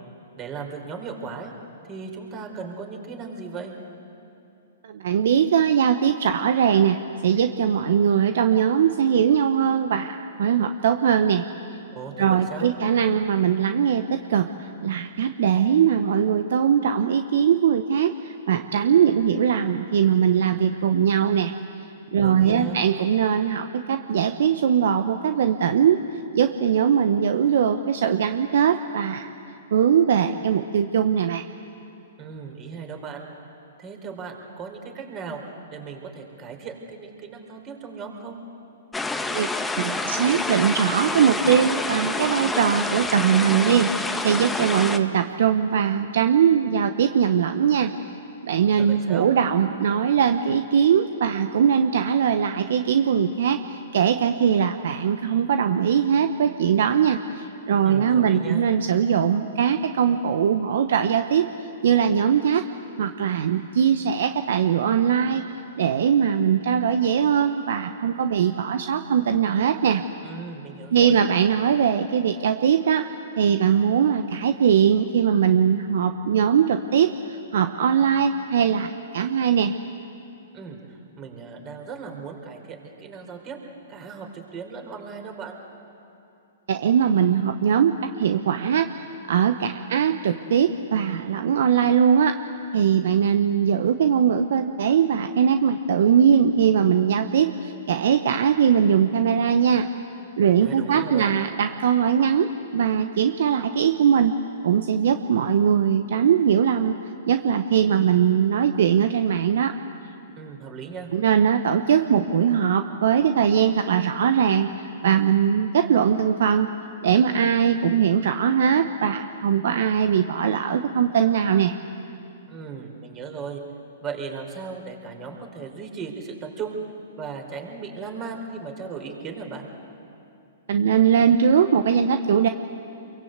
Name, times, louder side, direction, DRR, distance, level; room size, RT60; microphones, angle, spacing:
voice 1, 0.4-1.5 1.9-3.7 11.9-12.7 22.2-22.8 32.2-33.3 33.8-35.4 35.7-38.4 48.8-49.3 57.8-58.6 70.2-71.2 80.5-83.6 83.9-85.6 100.6-101.4 110.4-111.1 122.5-123.6 124.0-126.8 127.2-129.7, right 5 dB, 30° right, 3 dB, 4.8 m, -37 dB
voice 2, 4.8-11.5 12.2-21.5 22.1-26.0 26.3-29.3 29.7-31.4 39.3-39.5 39.8-47.9 48.4-61.5 61.8-62.6 63.0-65.5 65.8-70.0 70.9-79.7 86.7-88.9 89.3-92.3 92.7-99.9 100.4-104.3 104.6-107.0 107.3-109.7 111.1-116.7 117.0-121.8 130.7-132.5, right 8 dB, 65° right, 8 dB, 1.0 m, -21 dB
sound 1, 38.9-45.0, left 3 dB, 5° left, 1.3 m, -27 dB
29.0 x 23.0 x 8.2 m, 2.7 s
hypercardioid pair, 120°, 0 cm